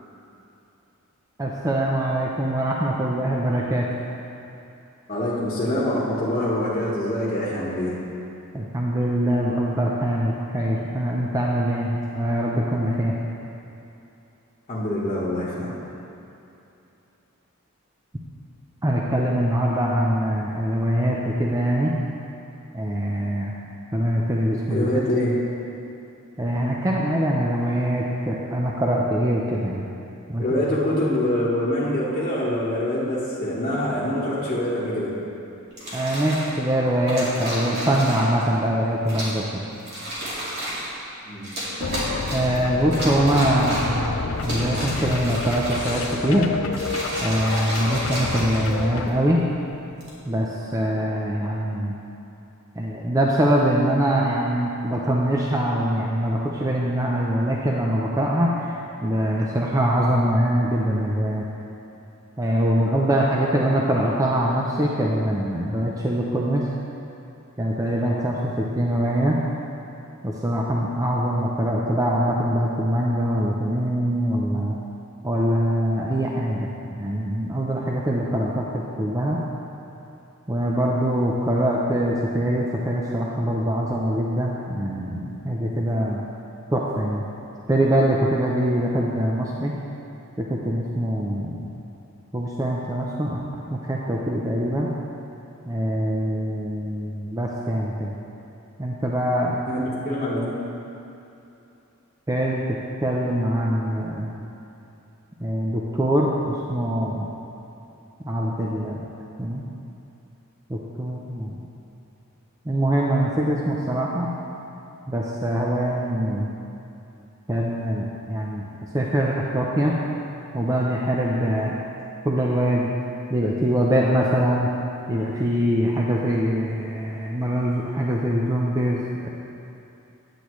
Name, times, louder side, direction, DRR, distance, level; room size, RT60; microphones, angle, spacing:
voice 1, 1.4-3.9 8.5-13.1 18.8-21.9 22.7-23.5 23.9-24.9 26.4-29.8 30.3-30.4 35.9-39.6 42.3-46.5 47.2-49.4 50.3-52.0 52.8-61.5 62.4-66.6 67.6-69.4 70.2-74.8 75.2-79.4 80.5-86.2 86.7-87.2 87.7-89.7 90.4-91.6 92.3-94.9 95.7-98.1 98.8-99.6 102.3-102.8 103.0-104.3 105.4-107.3 108.2-109.0 109.4-109.6 110.7-111.6 112.7-114.3 115.1-116.5 117.5-118.7 118.9-119.9 120.5-121.8 122.2-122.9 123.3-124.7 125.1-129.3, right 1 dB, 15° right, -3 dB, 0.5 m, -23 dB
voice 2, 5.1-8.0 14.7-15.7 24.7-25.3 30.4-35.2 41.3-41.5 99.7-100.5, left 1 dB, 30° left, -11 dB, 1.2 m, -25 dB
sound 1, 35.7-36.5 37.1-38.4 39.1-39.5 39.8-40.9 41.4-42.6 42.9-44.0 44.4-46.3 46.7-49.1 49.8-50.2, equal, 50° right, 2.1 m, -31 dB
sound 2, 41.8-49.1, left 5 dB, 65° left, 0.4 m, -30 dB
9.9 x 8.4 x 3.1 m, 2.8 s
head